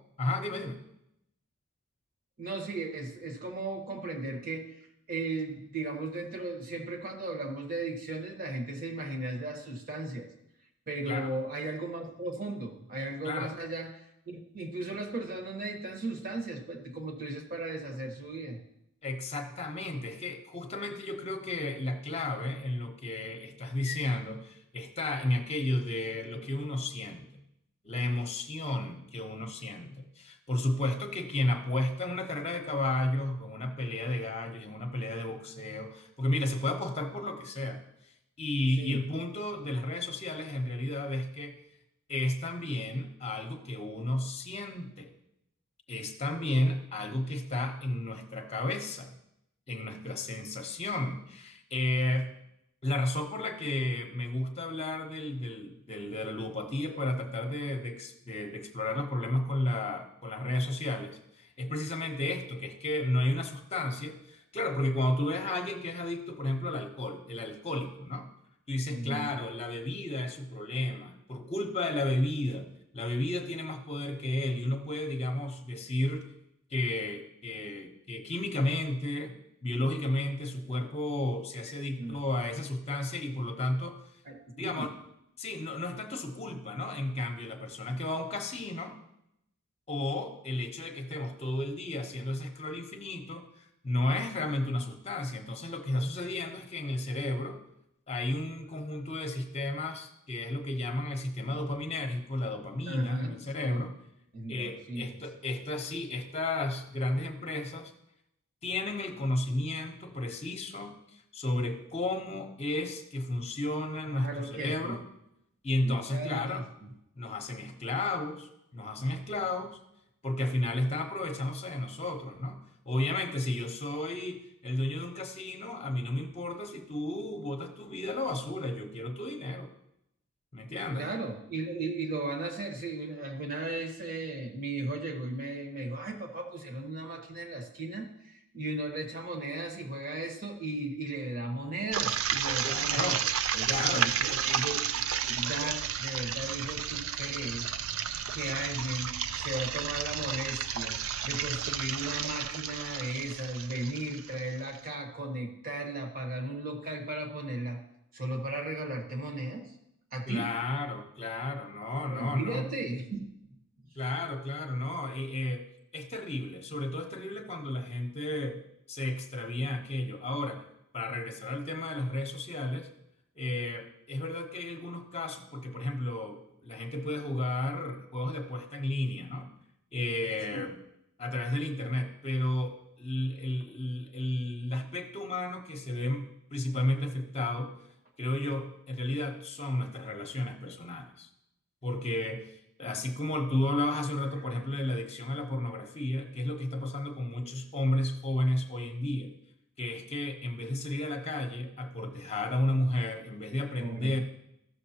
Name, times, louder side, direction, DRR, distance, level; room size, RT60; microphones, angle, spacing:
voice 1, 0.2-0.8 11.0-11.3 13.2-13.5 19.0-27.3 27.8-38.1 38.4-41.5 42.1-45.1 45.9-49.1 49.7-52.3 52.8-68.3 68.7-76.3 76.7-79.3 79.6-84.0 84.6-84.9 85.4-88.9 89.9-97.6 98.1-103.9 104.5-107.9 108.6-115.0 115.6-116.6 117.1-119.8 120.2-129.7 130.5-131.1 142.6-143.2 143.7-144.1 160.3-162.7 164.0-165.6 165.9-168.6 168.9-170.6 170.9-172.9 173.4-179.5 179.9-180.8 181.2-186.2 186.5-187.7 188.2-191.3 191.8-192.5 192.8-199.3 199.8-204.2, left 1 dB, 30° left, 5 dB, 0.9 m, -33 dB
voice 2, 2.4-4.7 5.1-10.3 10.9-18.6 38.8-39.0 68.9-69.3 82.0-82.2 84.2-84.9 102.9-103.4 103.6-103.9 104.3-105.1 114.1-115.0 115.8-116.9 130.9-143.2 143.5-157.8 158.1-159.7 160.1-160.5 162.1-163.3 180.5-180.6 203.8-204.1, right 2 dB, 45° right, 3 dB, 1.3 m, -36 dB
sound 1, 141.9-154.8, right 9 dB, 70° right, 0.4 m, -32 dB
14.5 x 6.6 x 2.9 m, 0.79 s
head